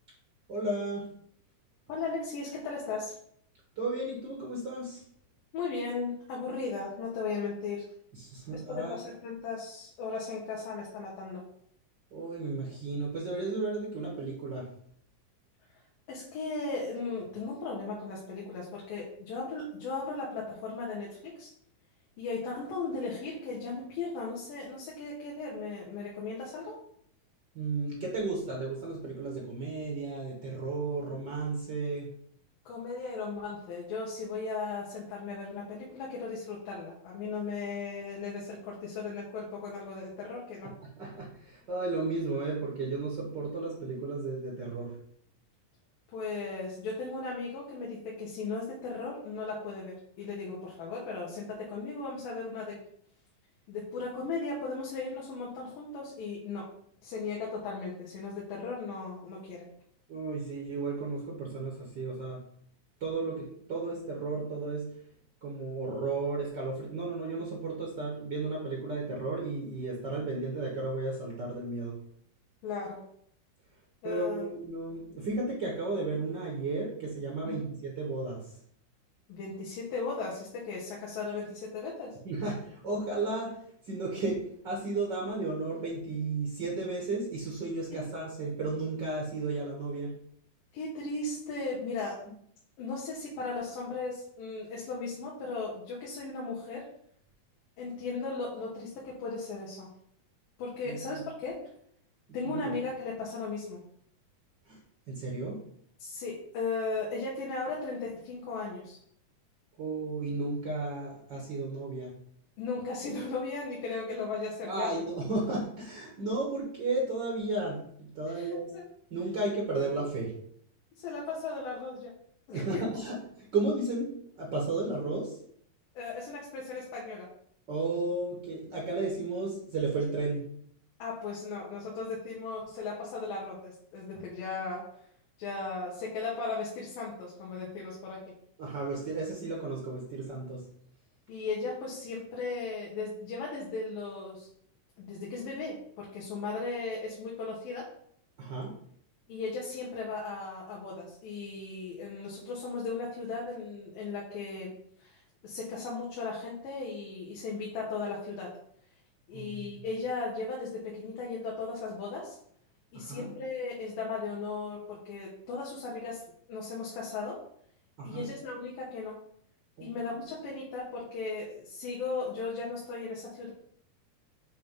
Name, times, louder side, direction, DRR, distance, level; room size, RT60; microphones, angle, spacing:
voice 1, 0.5-1.0 3.8-5.0 8.2-9.0 12.1-14.7 27.5-32.1 41.0-44.9 60.1-62.4 63.0-64.9 65.4-72.0 74.0-78.4 82.2-83.5 83.9-90.1 100.9-101.1 102.4-102.7 104.7-104.8 105.1-105.6 109.8-112.1 114.6-118.7 119.1-120.3 122.5-124.1 124.4-125.4 127.7-130.5 138.6-140.6 148.4-148.7 159.3-159.8 162.9-163.3 168.0-168.3 169.8-170.0, right 3 dB, 75° right, -2 dB, 1.0 m, -33 dB
voice 2, 1.9-3.1 5.5-7.9 8.5-11.4 16.1-21.5 22.2-26.8 32.7-40.7 46.1-52.8 53.7-56.7 57.0-59.7 72.6-73.0 74.0-74.5 77.4-77.7 79.3-82.2 87.9-88.0 90.7-92.2 92.8-96.9 97.8-99.9 100.6-101.6 102.3-103.8 106.0-109.0 112.6-114.9 118.3-118.8 119.8-119.9 120.9-122.1 122.5-122.8 125.9-127.3 131.0-134.9 135.4-138.2 141.3-144.5 145.0-147.9 149.3-154.7 155.0-158.6 159.3-162.4 162.9-166.2 166.5-167.4 168.0-169.2 169.8-173.5, left 4 dB, 80° left, -4 dB, 2.9 m, -36 dB
7.5 x 2.8 x 5.3 m, 0.65 s
omnidirectional pair, 3.9 m